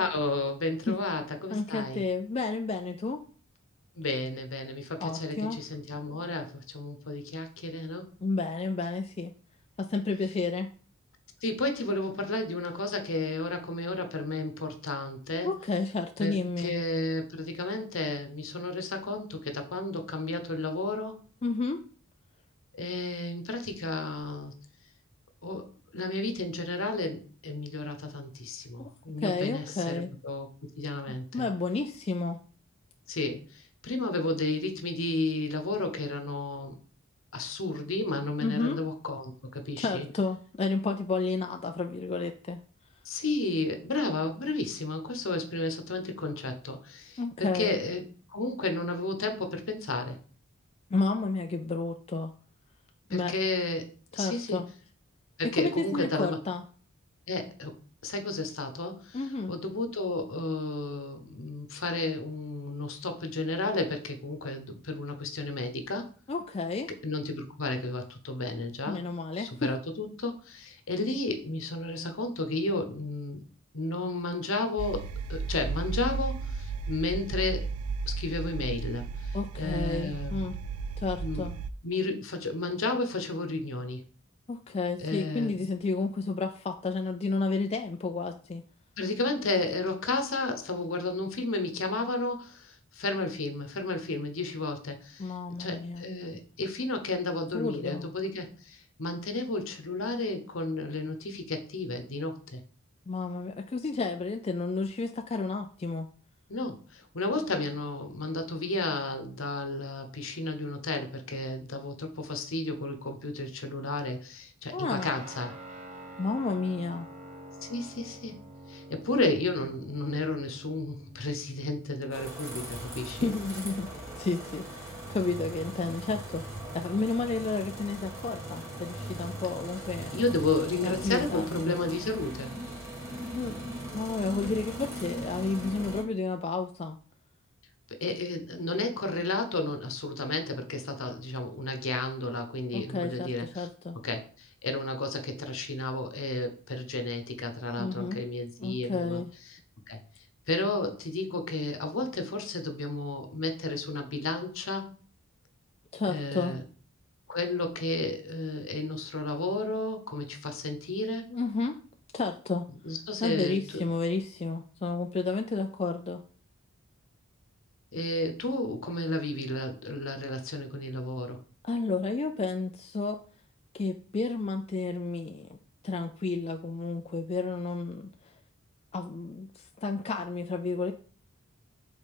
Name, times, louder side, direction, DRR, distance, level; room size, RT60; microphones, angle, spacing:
voice 1, 0.0-2.0 4.0-8.1 11.4-15.5 16.2-21.2 22.7-24.5 25.4-25.7 25.9-31.5 33.1-36.8 37.3-40.1 43.0-48.0 48.3-50.2 53.1-53.9 54.1-54.6 55.4-56.4 57.3-57.7 58.0-59.2 59.5-66.0 67.0-69.0 69.4-73.4 73.7-77.6 78.1-80.4 81.2-81.5 81.8-84.0 85.0-85.5 89.0-102.6 106.5-115.5 117.7-118.4 118.7-123.3 130.1-132.5 137.9-143.7 144.0-149.6 149.9-150.0 150.5-154.9 156.1-156.6 157.3-161.2 162.8-163.6 167.9-171.4, left 2 dB, 70° left, 7 dB, 1.0 m, -32 dB
voice 2, 1.5-3.2 5.0-5.6 8.2-9.3 9.8-10.7 15.4-16.8 21.4-21.8 28.8-28.9 29.2-30.1 31.3-32.4 38.4-38.8 39.8-42.6 47.2-47.8 50.9-52.3 53.1-53.4 54.2-54.6 55.5-56.6 59.1-59.5 66.3-66.9 68.9-69.7 79.3-80.6 81.0-81.5 84.5-88.6 95.2-96.1 97.5-98.1 103.1-106.1 114.7-115.1 116.2-117.1 123.2-123.9 124.2-126.4 126.7-130.1 130.8-131.7 133.3-133.6 133.9-137.0 142.7-144.0 147.8-148.2 148.6-149.3 155.9-156.5 161.3-161.8 162.1-162.7 163.2-166.2 171.6-173.2 173.7-175.6 175.8-178.3 178.9-180.9, left 3 dB, 30° left, 5 dB, 0.3 m, -31 dB
sound 1, 74.8-81.7, right 4 dB, 90° right, 0.4 m, -34 dB
Guitar, 115.0-123.8, right 1 dB, 35° right, 1.0 m, -48 dB
sound 2, 122.1-136.0, right 1 dB, 15° right, 1.6 m, -39 dB
5.1 x 4.0 x 5.3 m, 0.42 s
head